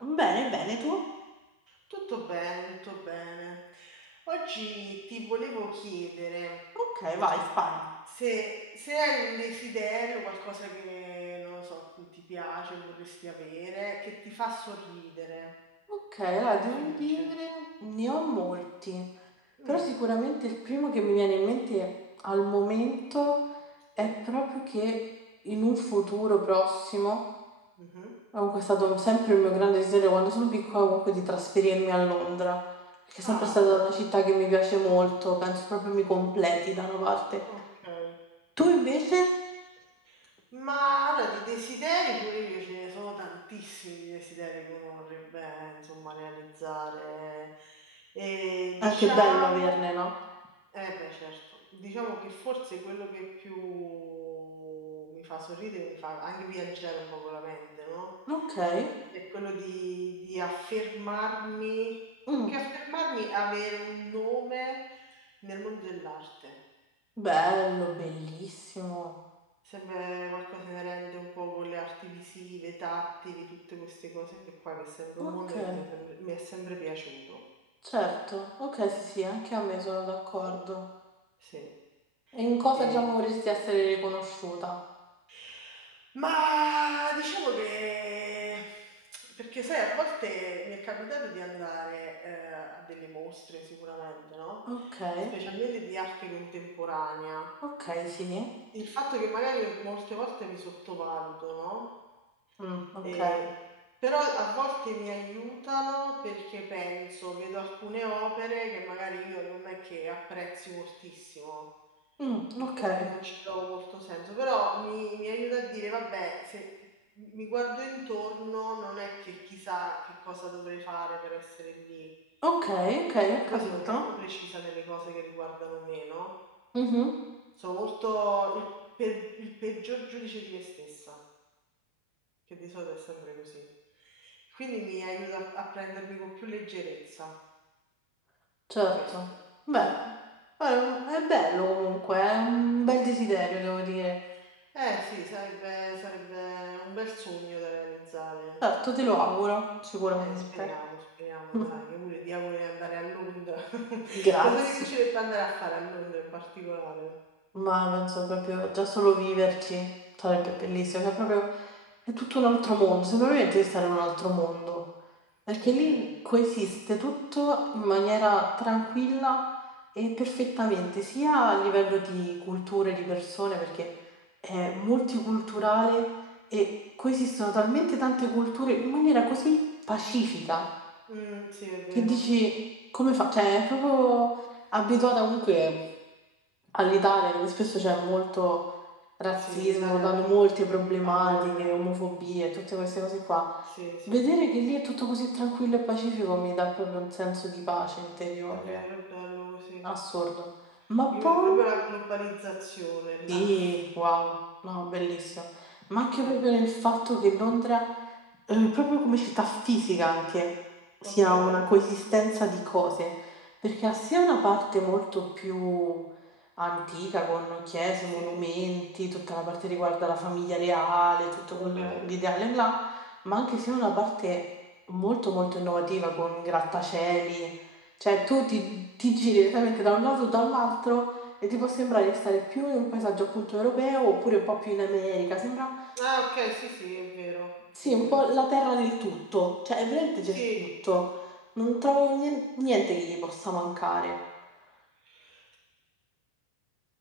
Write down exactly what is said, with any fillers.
Bene, bene, tu? Tutto bene, tutto bene. Oggi ti volevo chiedere Ok, vai, spara. se, se hai un desiderio, qualcosa che non lo so, ti piace, vorresti avere, che ti fa sorridere. Ok, allora devo Semplice. dire, ne ho molti, però Mm, sicuramente il primo che mi viene in mente al momento è proprio che in un futuro prossimo, mhm. comunque è stato sempre il mio grande desiderio quando sono piccola comunque di trasferirmi a Londra, perché è sempre Ah, stata una città che mi piace molto, penso proprio mi completi da una parte. ok. Tu invece? Ma allora, di desideri pure io ce ne sono tantissimi di desideri che uno vorrebbe, insomma, realizzare. E Ah, che bello diciamo. averne, no? Eh beh, certo. Diciamo che forse quello che più mi fa sorridere, mi fa anche viaggiare un po' con la mente, no? Ok. È quello di, di affermarmi, più che Mm. affermarmi, avere un nome nel mondo dell'arte. Bello, bellissimo. Sempre qualcosa inerente un po' con le arti visive, tattili, tutte queste cose qua, che è sempre un mondo Ok, che mi è sempre, mi è sempre piaciuto. certo. Ok, sì, sì, anche a me sono d'accordo. Sì. E in cosa, diciamo, E vorresti essere riconosciuta? Ma diciamo che, perché sai, a volte mi è capitato di andare eh, a delle mostre sicuramente, no? Ok, Specialmente di arte contemporanea. ok, sì. Il fatto che magari molte volte mi sottovaluto, no? Mm, ok. E- Però a volte mi aiutano perché penso, vedo alcune opere che magari io non è che apprezzi moltissimo, Mm, ok. perché non ci trovo molto senso, però mi, mi aiuta a dire, vabbè, se mi guardo intorno non è che chissà che cosa dovrei fare per essere lì, Ok, ok, ho perché poi sono capito. troppo precisa nelle cose che riguardano me, no? Mhm. Sono molto il, pe- il peggior giudice di me stessa, che di solito è sempre così. Quindi mi aiuta a prendermi con più leggerezza questo. Certo. Beh, eh, è bello comunque, è un bel desiderio, devo dire. Eh sì, sarebbe, sarebbe un bel sogno da realizzare. Certo, te lo auguro, Eh, sicuramente. speriamo, speriamo, dai, che pure ti auguro di andare a Londra. Cosa ti Grazie. piacerebbe andare a fare a Londra in particolare? Ma penso proprio già solo viverci sarebbe bellissimo, cioè proprio è tutto un altro mondo, sembra veramente di stare in un altro mondo, perché Ok. lì coesiste tutto in maniera tranquilla e perfettamente, sia a livello di culture, di persone, perché è multiculturale e coesistono talmente tante culture in maniera così pacifica Mm, sì, è che vero. dici come fa? Cioè è proprio abituata comunque all'Italia dove spesso c'è molto Sì, razzismo, l'Italia danno molte ha problematiche, voglia. omofobie, tutte queste cose qua. Sì, sì. Vedere che lì è tutto così tranquillo e pacifico mi dà proprio un senso di pace È vero, è interiore, bello così. assurdo. Ma Vive proprio poi la globalizzazione là. sì, wow, no, bellissimo. Ma anche Sì. proprio nel fatto che Londra, eh, proprio come città fisica anche, Ok. sia una coesistenza di cose, perché ha sia una parte molto più antica, con chiese, Sì. monumenti, tutta la parte riguarda la famiglia reale, tutto Ok. quell'ideale là, ma anche sia una parte molto molto innovativa con grattacieli, cioè tu ti, ti giri direttamente da un lato dall'altro e ti può sembrare di stare più in un paesaggio appunto europeo oppure un po' più in America, sembra Ah, ok, sì, sì, è vero. sì, un po' la terra del tutto, cioè veramente c'è Sì. tutto, non trovo nien- niente che gli possa mancare.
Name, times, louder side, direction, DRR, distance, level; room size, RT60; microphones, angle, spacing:
voice 1, 0.0-1.0 6.7-7.8 15.9-19.1 19.7-21.9 22.2-23.4 24.0-25.0 25.4-27.2 28.3-32.6 33.1-37.4 38.6-39.3 48.8-50.1 58.3-58.9 62.3-62.5 67.2-69.1 75.2-75.8 77.8-80.8 82.3-84.8 94.7-95.3 97.6-98.5 102.6-103.4 112.2-113.1 122.4-124.0 126.7-127.1 138.7-139.3 139.7-140.1 140.6-144.2 148.6-150.7 151.5-151.7 154.1-154.5 157.5-159.9 160.2-161.7 162.1-164.8 165.5-169.4 170.0-173.9 174.4-176.1 176.5-176.7 177.0-179.6 179.9-180.6 181.9-182.5 182.9-184.3 184.7-185.8 186.7-188.6 189.2-193.5 194.1-198.8 199.8-200.5 200.9-201.6 203.3-204.4 204.6-207.8 208.5-210.5 211.0-216.0 216.6-222.7 223.2-224.4 224.9-227.5 228.0-231.1 231.4-235.9 237.8-241.0 241.6-244.2, right 2 dB, ahead, -3 dB, 1.5 m, -27 dB
voice 2, 1.9-6.7 8.1-15.5 16.4-17.3 19.6-19.8 24.0-24.2 27.8-28.1 33.2-33.9 37.5-38.1 40.1-40.2 40.5-49.7 50.7-51.4 51.7-58.1 59.3-62.0 62.5-66.5 69.6-77.4 80.4-80.5 81.4-81.7 82.3-82.4 82.7-83.0 85.3-89.0 89.4-95.1 95.3-97.5 98.7-101.9 103.0-103.5 104.0-111.6 112.8-116.6 117.2-122.1 123.5-126.3 127.6-128.6 129.0-131.2 132.5-133.6 134.0-137.3 139.0-139.1 139.8-140.0 144.7-148.6 150.2-157.1 160.4-160.7 165.8-166.1 181.1-182.2 189.4-190.1 191.0-191.7 193.8-194.3 198.5-199.9 201.1-203.7 206.2-206.4 211.0-211.5 218.2-218.4 221.5-222.0 236.0-237.5 237.8-238.2 240.3-240.6 240.9-241.0 245.1-245.6, right 3 dB, 30° right, -4 dB, 1.6 m, -35 dB
7.9 x 3.9 x 5.5 m, 1.1 s
figure-of-eight pair, 90°, 0 cm